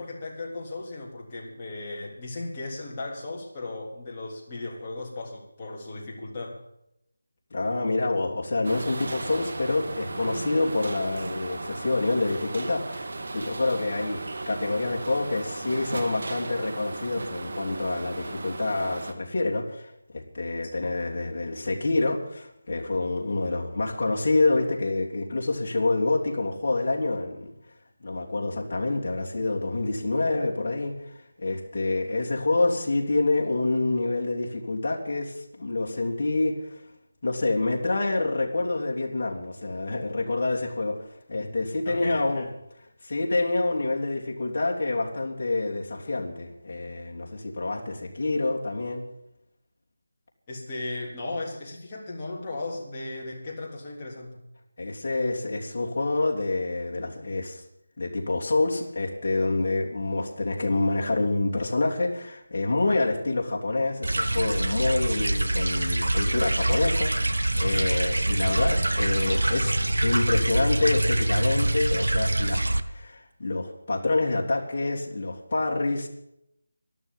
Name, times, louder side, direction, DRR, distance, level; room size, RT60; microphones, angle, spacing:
voice 1, 0.0-6.6 20.8-20.9 41.3-41.4 41.8-42.5 50.5-54.4, left 2 dB, 25° left, -3 dB, 3.4 m, -36 dB
voice 2, 7.5-14.2 14.5-27.5 28.0-36.8 37.2-41.0 41.3-42.5 43.0-49.0 54.8-57.6 58.0-69.8 70.0-76.1, left 2 dB, 45° left, -2 dB, 3.3 m, -27 dB
sound 1, 8.6-19.1, right 2 dB, 60° right, 2.1 m, -36 dB
sound 2, 64.0-72.8, right 1 dB, 85° right, 1.2 m, -25 dB
13.0 x 12.5 x 7.4 m, 0.80 s
figure-of-eight pair, 165°, 0 cm